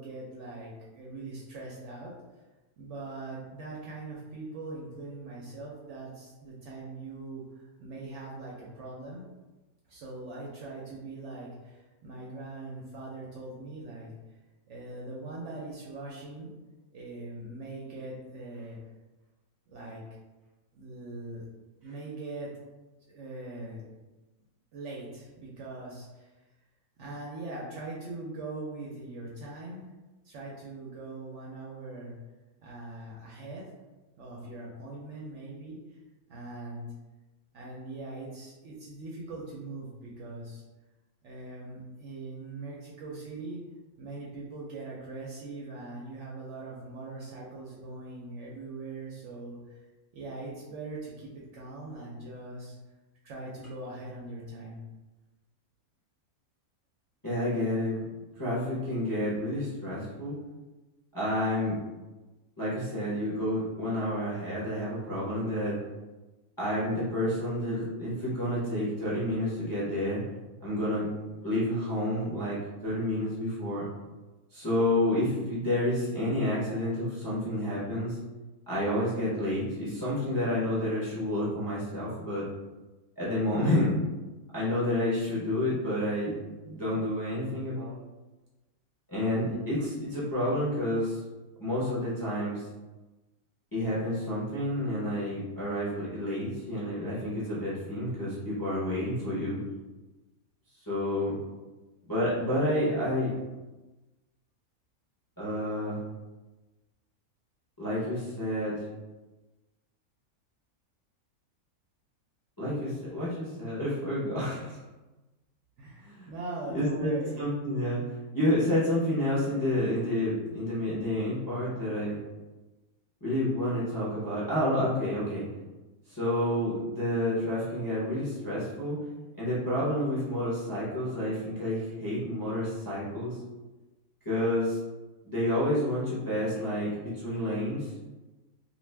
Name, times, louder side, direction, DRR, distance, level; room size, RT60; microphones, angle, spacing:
voice 1, 0.0-2.1 2.8-9.2 9.9-14.1 14.7-16.5 16.9-18.8 19.7-20.0 20.7-21.5 21.8-22.5 23.1-23.8 24.7-26.3 27.0-29.9 30.2-32.1 32.6-33.7 34.2-36.0 36.3-36.9 37.5-40.6 41.2-43.6 44.0-49.6 50.1-52.8 53.2-54.8 115.8-117.5, right 2 dB, 65° right, -4 dB, 0.8 m, -41 dB
voice 2, 57.2-58.1 58.4-60.4 61.1-61.8 62.6-65.8 66.6-70.2 70.6-71.1 71.4-72.6 72.8-73.9 74.5-78.2 78.7-82.5 83.2-83.9 84.5-86.4 86.6-88.0 89.1-91.2 91.6-92.6 93.7-99.6 100.9-101.4 102.1-103.3 105.4-106.0 107.8-108.8 112.6-114.8 116.0-116.3 116.7-118.0 118.3-122.2 123.2-125.5 126.1-129.0 129.4-133.4 134.2-134.8 135.2-137.9, left 1 dB, 20° left, -9 dB, 0.5 m, -29 dB
2.6 x 2.4 x 3.2 m, 1.1 s
omnidirectional pair, 1.6 m